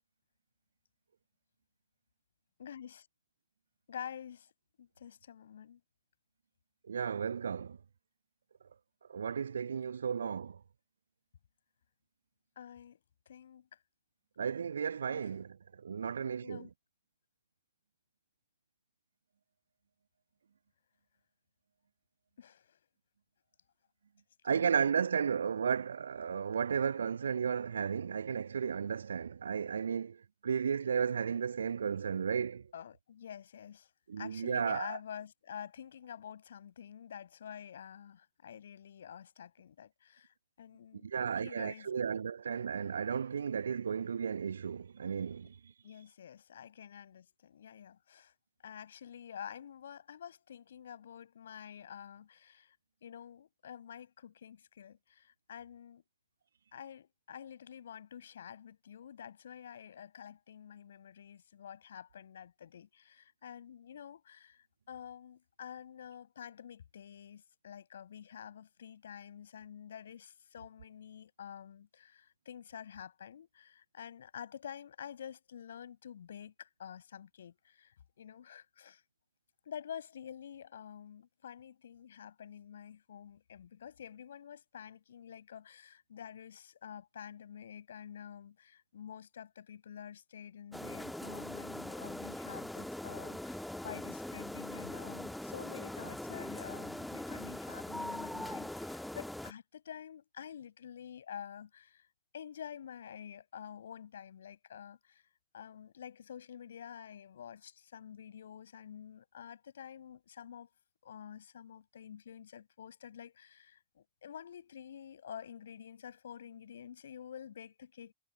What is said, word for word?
Guys, guys, just a moment. Yeah, welcome. What is taking you so long? I think I think we are fine. Not an no. issue. I can understand what uh, whatever concern you are having. I can actually understand. I I mean, previously I was having the same concern, right? Oh, yes, yes. Actually, Yeah, I was uh, thinking about something. That's why uh, I really uh, stuck in that. And yeah, I okay, can guys. actually understand, and I don't think that is going to be an issue. I mean, Yes, yes, I can understand. Yeah, yeah. Actually, I'm wa- I was thinking about my uh, you know, uh, my cooking skill, and I I literally want to share with you. That's why I uh, collecting my memories, what happened at the day, and you know, um, on uh, pandemic days, like uh, we have a free times, and there is so many um things are happen, and at the time I just learned to bake uh, some cake. You know, that was really um funny thing happened in my home eh, because everyone was panicking like uh, there is a pandemic and um, most of the people are stayed inside because of the pandemic uh, virus going on uh, spreading outside and we have to learn to bake. But at the time I literally uh, enjoy my uh, own time, like uh, um, like social media. I watched some videos, and at the time some of uh, some of the influencer posted like only three uh, ingredients or four ingredients you will bake the cake.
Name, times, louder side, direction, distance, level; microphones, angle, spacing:
voice 1, 2.6-3.0 3.9-4.5 4.8-5.8 12.6-13.0 13.2-13.7 15.2-15.3 16.4-16.7 22.4-22.8 24.5-24.8 32.7-33.9 34.2-42.1 45.8-48.3 48.6-52.8 53.0-56.0 56.7-79.0 79.6-102.1 102.3-110.7 111.0-118.1, left 9 dB, 65° left, 6.5 m, -49 dB
voice 2, 6.9-7.8 9.1-10.6 14.4-16.6 24.4-32.7 34.1-35.0 41.0-45.5, right 7 dB, 70° right, 0.4 m, -34 dB
sound 1, 90.7-99.5, left 1 dB, 5° left, 1.6 m, -41 dB
figure-of-eight pair, 90°, 0 cm